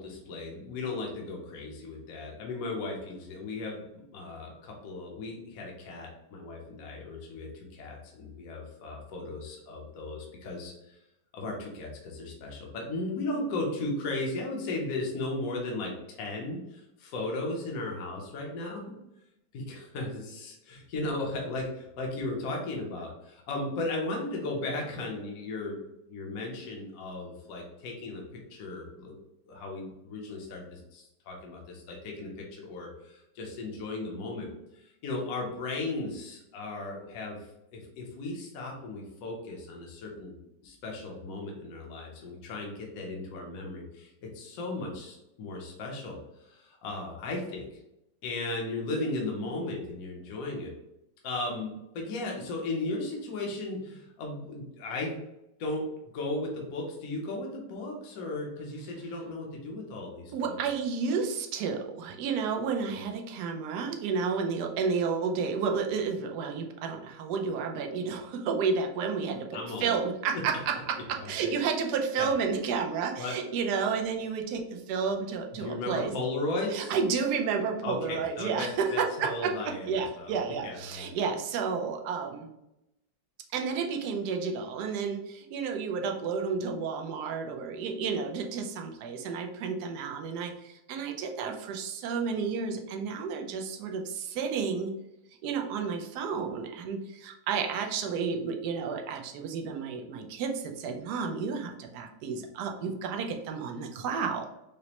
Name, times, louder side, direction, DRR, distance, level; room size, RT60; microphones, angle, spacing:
voice 1, 0.0-11.0 11.3-18.8 19.5-25.8 26.1-28.2 28.5-29.1 29.5-34.5 34.7-37.4 37.7-40.4 40.6-47.7 48.2-50.7 51.2-55.2 55.6-55.8 56.1-60.5 69.5-69.9 71.2-71.5 72.2-72.3 73.2-73.4 75.6-76.9 77.8-79.9 80.2-81.1, left 2 dB, 60° left, -1 dB, 1.1 m, -36 dB
voice 2, 60.3-76.1 76.7-82.5 83.5-94.9 95.4-104.5, right 5 dB, 70° right, 3 dB, 1.1 m, -31 dB
5.0 x 2.1 x 2.9 m, 0.85 s
omnidirectional pair, 2.0 m